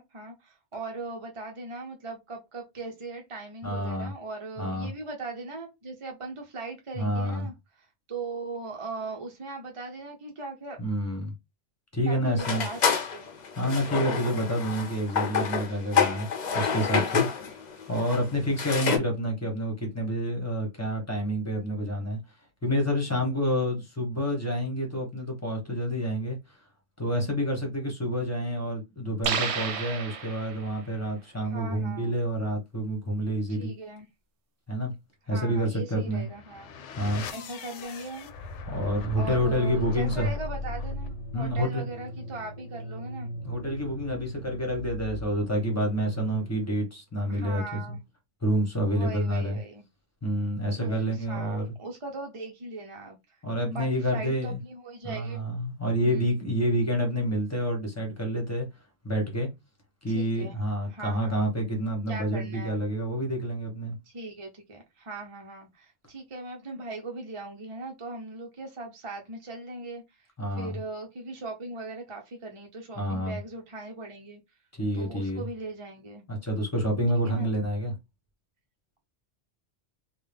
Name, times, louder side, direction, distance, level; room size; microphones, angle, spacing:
voice 1, 0.0-10.8 12.1-12.8 13.1-13.4 31.4-32.2 33.6-34.1 35.3-36.7 37.3-38.5 39.2-43.3 47.3-48.0 48.8-49.8 50.6-53.4 53.7-55.4 56.0-56.3 60.1-60.6 60.9-61.5 62.1-62.8 64.0-70.3 70.6-74.4 74.9-76.2 77.2-77.5, right 3 dB, 35° right, 0.6 m, -39 dB
voice 2, 3.6-4.1 4.6-4.9 6.9-7.5 10.8-11.3 11.9-12.6 13.6-16.3 16.5-17.3 17.9-22.2 22.6-26.4 27.0-33.7 34.7-34.9 35.3-36.3 37.0-37.2 38.7-40.3 41.3-41.8 43.4-47.8 48.4-49.6 50.2-51.7 53.4-54.6 55.0-58.7 59.0-59.5 60.0-63.9 70.4-70.8 73.0-73.4 74.7-75.4 76.3-77.9, equal, 15° left, 1.2 m, -28 dB
sound 1, 12.4-19.0, left 6 dB, 45° left, 0.7 m, -28 dB
sound 2, 29.2-30.8, right 6 dB, 75° right, 0.9 m, -31 dB
sound 3, 36.1-46.8, left 2 dB, 90° left, 0.9 m, -38 dB
3.7 x 2.3 x 3.5 m
omnidirectional pair, 1.2 m